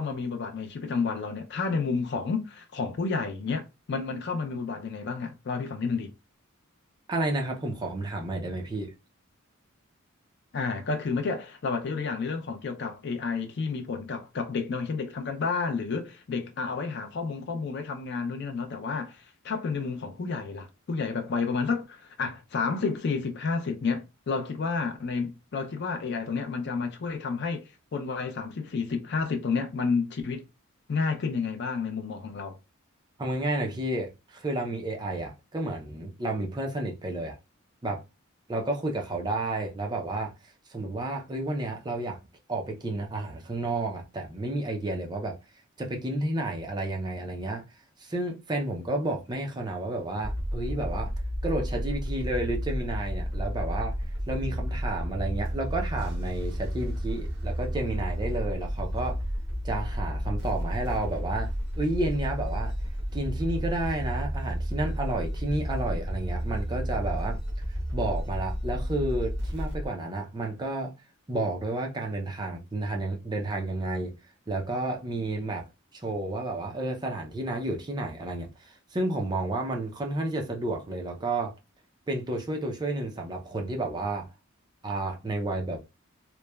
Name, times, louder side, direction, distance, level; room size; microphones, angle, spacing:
voice 1, 0.0-6.1 10.5-27.6 27.9-30.4 30.9-32.6, left 4 dB, 55° left, 0.4 m, -30 dB
voice 2, 7.1-8.9 33.2-37.4 37.8-38.0 38.5-40.3 40.7-42.2 42.5-45.3 45.8-47.6 48.0-51.1 51.4-54.0 54.3-59.2 59.6-62.7 63.1-67.4 67.9-70.9 71.3-74.1 74.5-75.6 75.9-81.5 82.1-84.3 84.8-85.8, right 2 dB, 20° right, 0.4 m, -31 dB
sound 1, 50.2-69.9, equal, 55° right, 0.8 m, -31 dB
3.0 x 2.1 x 2.2 m
head